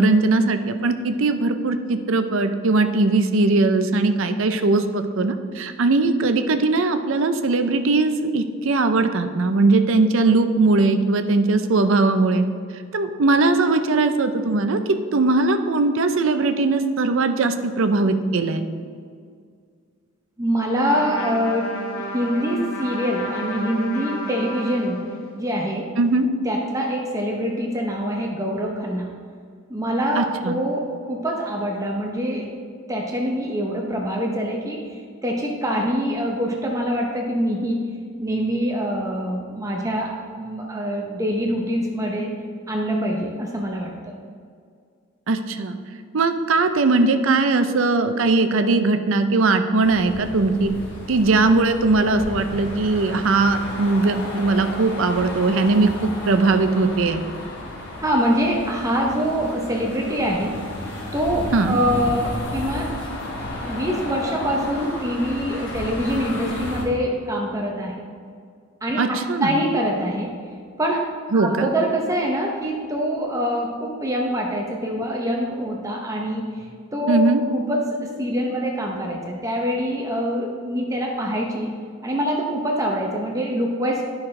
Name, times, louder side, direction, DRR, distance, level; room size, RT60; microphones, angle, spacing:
voice 1, 0.0-12.4 12.9-18.6 26.0-26.3 30.2-30.6 45.3-45.8 46.1-50.7 51.1-57.2 61.5-61.8 69.0-69.5 71.3-71.7 77.1-77.4, right 3 dB, 65° right, 8 dB, 0.5 m, -20 dB
voice 2, 20.4-25.1 25.4-25.9 26.4-29.1 29.7-32.5 32.9-35.0 35.2-37.8 38.2-42.3 42.7-44.1 58.0-60.6 61.1-62.9 63.7-68.0 68.8-70.3 70.8-71.1 71.3-81.7 82.0-84.0, equal, 15° right, 0 dB, 0.7 m, -25 dB
Trumpet, 20.9-25.4, left 1 dB, 85° left, 1.1 m, -32 dB
sound 1, 49.8-66.9, left 1 dB, 55° left, 1.7 m, -33 dB
11.0 x 5.7 x 3.3 m, 2.2 s
head